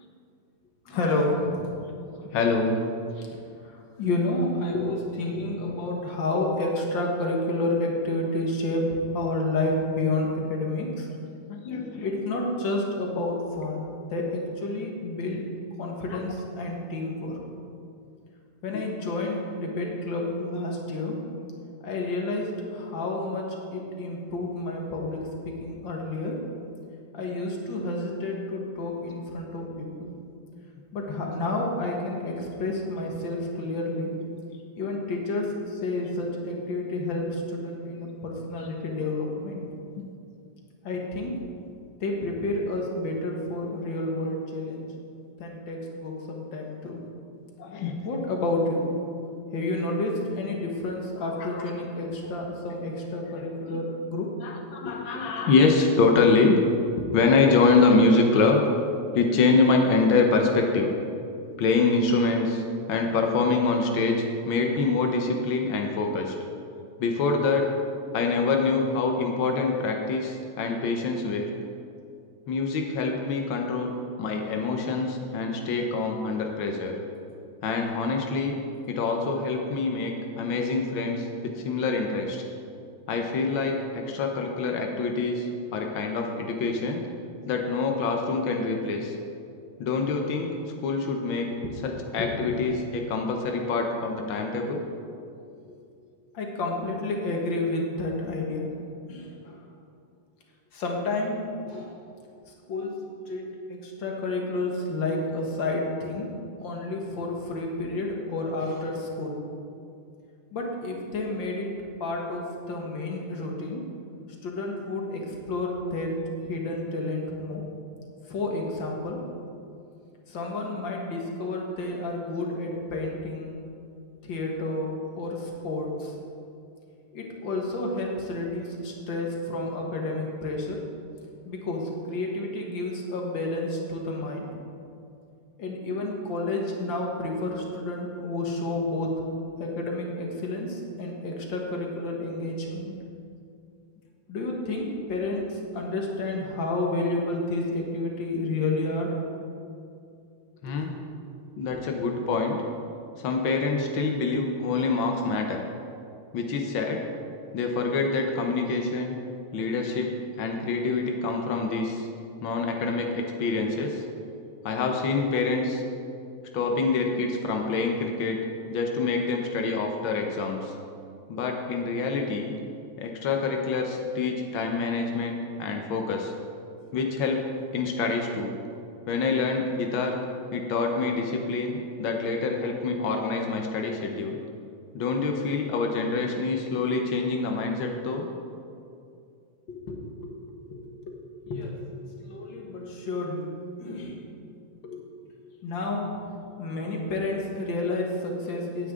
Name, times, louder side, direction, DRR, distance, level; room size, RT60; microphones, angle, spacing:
voice 1, 0.9-1.8 4.0-8.9 9.1-11.1 12.0-15.5 15.8-17.4 18.6-21.2 21.8-26.4 27.1-30.1 30.9-34.2 34.8-39.7 40.8-41.4 42.0-44.9 45.4-47.0 48.0-49.0 49.5-54.3 54.9-55.3 57.0-57.1 91.6-91.7 92.2-92.7 93.6-93.7 96.3-98.7 99.1-99.6 100.7-101.9 102.7-103.0 103.3-106.3 106.6-109.4 110.5-111.7 112.0-113.9 114.4-117.7 118.3-119.2 120.3-123.6 124.2-126.1 127.1-130.8 131.5-134.5 135.6-139.1 139.6-143.0 144.3-149.1 150.7-150.8 151.7-151.8 189.7-190.4 190.7-191.2 191.4-193.5 193.8-194.2 194.8-195.0 195.6-196.2 196.6-198.9, left 2 dB, 45° left, 0 dB, 1.8 m, -30 dB
voice 2, 2.2-2.8 11.5-12.2 16.1-16.2 18.7-18.8 31.1-31.3 47.6-48.1 51.5-51.7 53.7-53.8 54.4-56.6 57.1-58.6 59.1-60.9 61.6-66.3 67.0-67.7 68.1-71.5 72.5-77.0 77.6-78.6 78.9-82.4 83.1-87.0 87.5-89.2 89.8-90.5 90.8-91.5 91.8-94.8 150.6-150.9 151.6-152.6 153.2-155.6 156.3-157.0 157.5-159.2 159.5-162.1 162.4-164.0 164.6-165.8 166.5-168.4 168.7-170.7 171.3-172.5 173.0-176.3 176.9-178.5 179.1-180.2 180.5-184.4 184.9-188.3, left 4 dB, 80° left, 3 dB, 1.1 m, -25 dB
17.0 x 9.4 x 3.8 m, 2.4 s
omnidirectional pair, 3.5 m